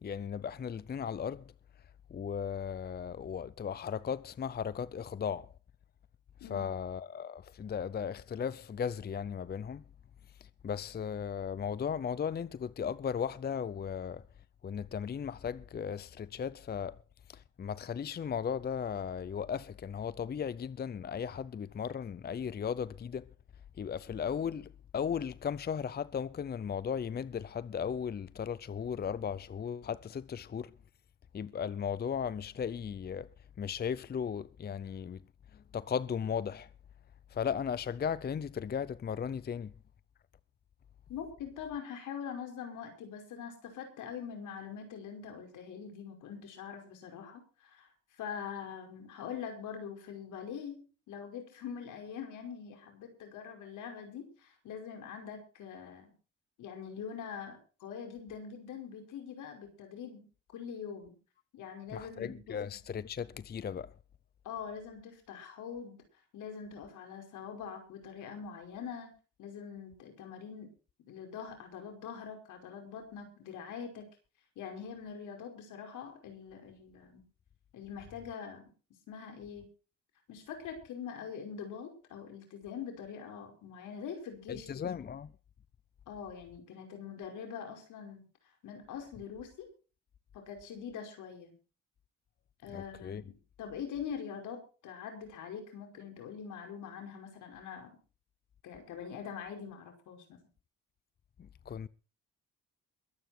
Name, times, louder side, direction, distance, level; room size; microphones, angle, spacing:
voice 1, 0.0-1.4 2.1-5.5 6.5-9.8 10.6-14.2 14.6-17.0 17.6-23.2 23.8-24.7 24.9-30.7 31.3-33.3 33.6-35.2 35.7-36.7 37.3-39.7 61.9-63.9 84.5-85.3 92.7-93.2 101.7-101.9, left 7 dB, 35° left, 0.6 m, -36 dB
voice 2, 6.4-6.7 41.1-56.1 56.6-60.3 60.5-61.1 61.5-62.6 64.4-66.0 66.3-69.1 69.4-70.7 71.1-74.0 74.6-77.2 77.7-78.6 79.1-79.7 80.3-84.9 86.1-88.2 88.6-89.7 90.3-91.6 92.6-93.3 93.6-97.9 98.6-100.4, left 7 dB, 85° left, 5.3 m, -43 dB
22.5 x 9.0 x 4.5 m
cardioid pair, 90°, 30 cm